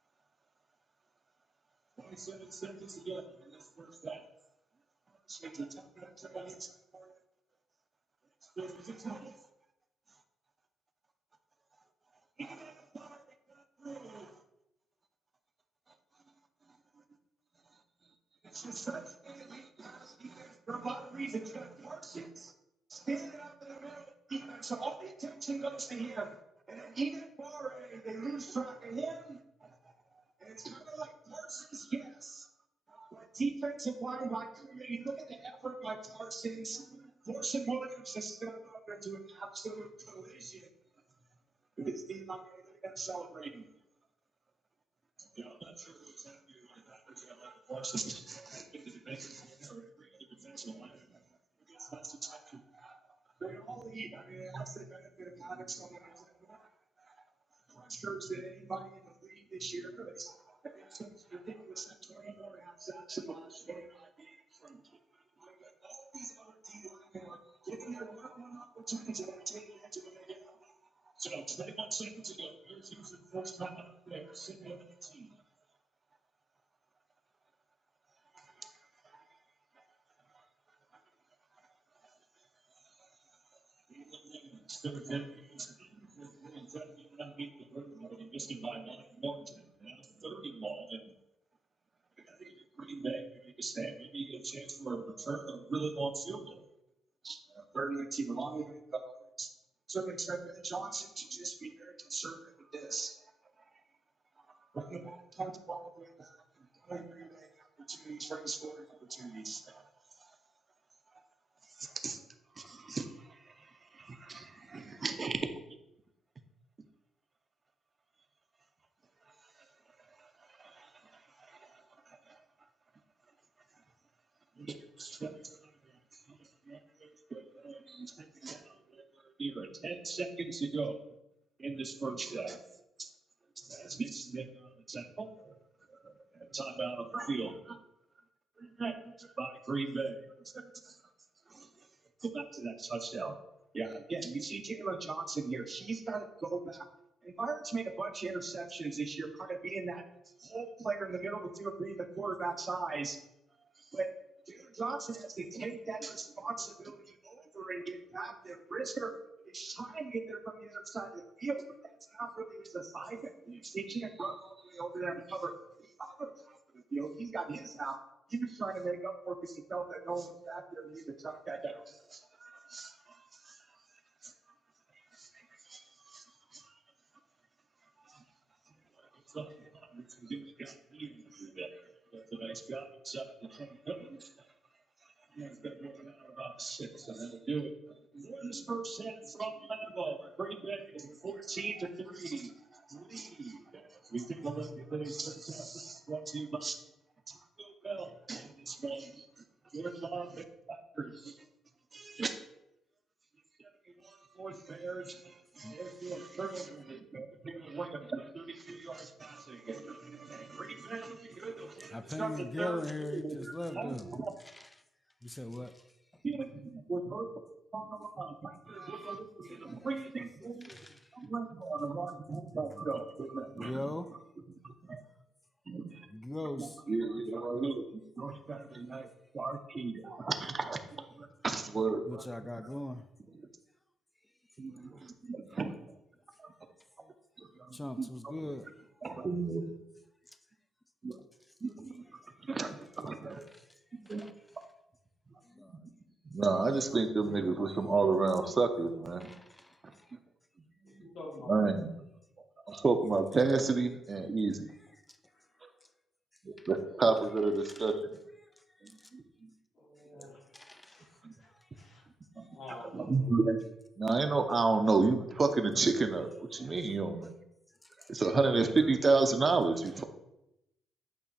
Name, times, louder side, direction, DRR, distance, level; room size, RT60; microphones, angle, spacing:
voice 1, 2.0-3.2 3.8-4.2 5.3-5.7 6.0-6.6 6.9-7.0 8.6-9.3 12.4-13.1 13.8-14.3 18.5-22.5 22.9-24.0 24.3-26.3 26.7-29.4 30.4-32.4 33.1-36.8 37.3-38.6 38.9-40.6 41.8-43.6 45.4-45.9 47.4-49.8 50.5-50.9 51.8-52.9 53.4-56.0 57.9-58.9 59.6-60.3 61.0-61.9 62.2-63.8 65.9-66.3 66.7-66.8 67.1-67.4 67.7-69.6 69.9-70.0 71.2-74.8 75.1-75.3 84.7-85.3 85.6-85.7 86.2-86.9 87.2-89.0 89.2-89.5 89.8-90.0 90.2-91.0 92.4-92.5 92.8-93.3 93.6-96.6 97.2-97.4 97.7-99.0 99.4-99.5 99.9-102.4 102.7-103.1 104.7-105.8 106.9-107.3 107.9-108.7 109.2-109.6 112.0-112.2 112.6-113.1 114.0-115.5 124.6-125.3 126.7-126.8 127.3-128.1 128.4-128.6 129.4-131.0 131.6-132.6 133.0-133.1 133.7-134.5 134.9-135.5 136.1-136.2 136.5-137.8 138.6-140.2 140.5-140.7 142.2-143.3 143.7-146.8 147.2-150.0 150.4-153.2 153.9-154.1 154.5-157.0 157.5-159.1 159.5-161.6 162.2-163.2 163.5-165.5 166.0-166.3 166.9-168.0 168.3-171.7 172.4-172.9 175.7-175.8 179.3-179.5 179.9-181.1 181.4-181.7 182.1-183.2 183.5-184.0 185.4-186.1 186.4-187.7 188.1-192.5 192.9-193.6 194.1-196.8 197.6-199.2 199.7-201.3 201.9-202.4 204.4-205.2 205.6-212.3 212.6-212.8 213.1-213.4 213.7-214.3 216.2-217.3 217.7-220.7 221.1-223.9 224.9-225.0 225.7-226.0 226.6-227.8 228.2-229.1 229.3-230.8 231.2-232.2 234.6-235.9 237.4-237.5 238.0-238.3 239.0-239.7 241.0-241.2 241.6-242.0 242.5-243.4 243.9-244.3 245.7-245.8 246.3-249.3 251.5-251.9 252.7-254.7 256.4-258.2 259.1-259.2 260.2-260.3 261.2-261.3 262.4-262.5 262.9-263.6 264.0-267.3 268.1-270.0, right 4 dB, 35° right, 7 dB, 0.7 m, -36 dB
voice 2, 211.9-214.8 215.2-215.8 218.6-219.2 219.5-219.9 220.4-221.1 222.3-222.5 223.6-224.1 226.1-226.8 232.1-233.0 237.0-237.1 237.7-238.7 243.5-243.6 244.1-244.3 245.5-245.7 246.3-246.4 249.2-249.8 256.6-256.7 259.0-259.1 260.5-261.0 265.7-266.0 268.8-269.0, left 1 dB, 10° left, 10 dB, 0.4 m, -41 dB
voice 3, 250.8-251.8 252.7-252.8 255.3-255.7 259.7-262.0 262.5-263.3 268.2-268.4, left 2 dB, 65° left, -4 dB, 2.3 m, -50 dB
8.3 x 2.8 x 4.2 m, 0.86 s
cardioid pair, 90°, 0 cm